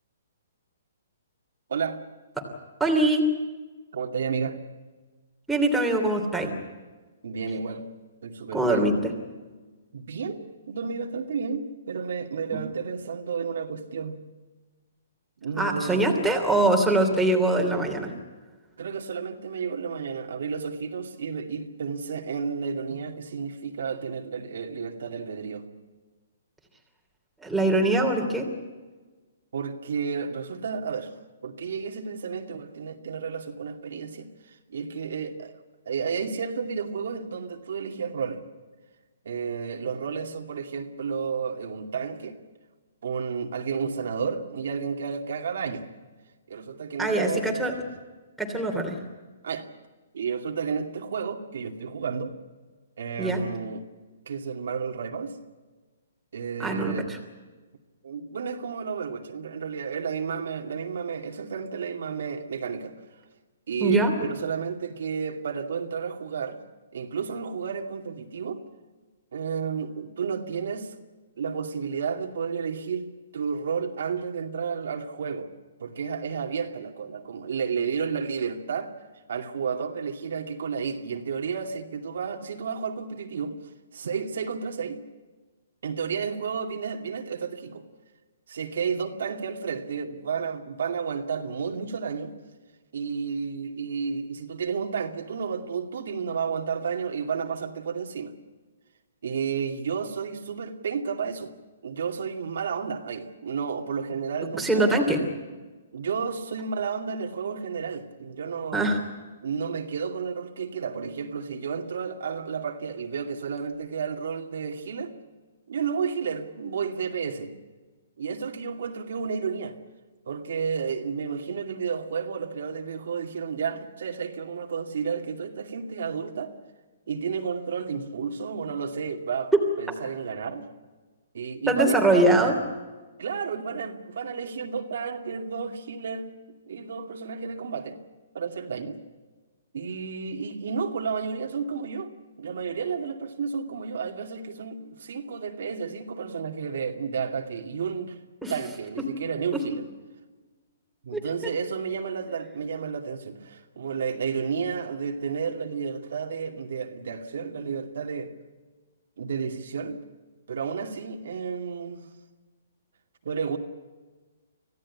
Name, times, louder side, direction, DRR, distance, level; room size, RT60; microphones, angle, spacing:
voice 1, 1.7-2.0 3.9-4.6 7.2-7.9 8.2-8.9 9.9-14.2 15.4-16.1 18.8-25.7 29.5-31.1 31.4-35.5 35.9-38.4 39.2-42.4 43.0-45.9 46.5-47.6 49.4-49.7 50.1-52.3 53.0-53.8 54.3-55.4 56.3-57.1 58.0-63.0 63.7-66.6 66.9-68.6 69.3-70.9 71.4-75.5 75.8-78.9 79.3-83.6 83.9-85.0 85.8-87.8 88.5-92.3 92.9-98.3 99.2-101.5 101.8-105.0 105.9-108.8 109.4-115.1 115.7-117.5 118.2-119.8 120.3-126.5 127.1-129.5 129.8-130.6 131.3-132.4 133.2-136.3 136.7-138.0 138.3-139.0 139.7-142.1 142.4-148.2 148.5-149.8 151.0-158.3 159.2-160.0 160.5-162.1 163.2-163.6, right 6 dB, 65° right, 3 dB, 2.4 m, -31 dB
voice 2, 2.8-3.3 5.5-6.5 8.5-9.1 12.5-12.6 15.6-18.1 27.4-28.5 47.0-47.7 48.4-49.0 53.2-53.4 56.6-56.9 63.8-64.1 104.5-105.2 108.7-109.0 129.5-129.6 131.7-132.5 148.4-148.5 151.1-151.2, right 2 dB, ahead, -1 dB, 3.0 m, -22 dB
25.5 x 16.5 x 8.5 m, 1.3 s
hypercardioid pair, 165°, 0 cm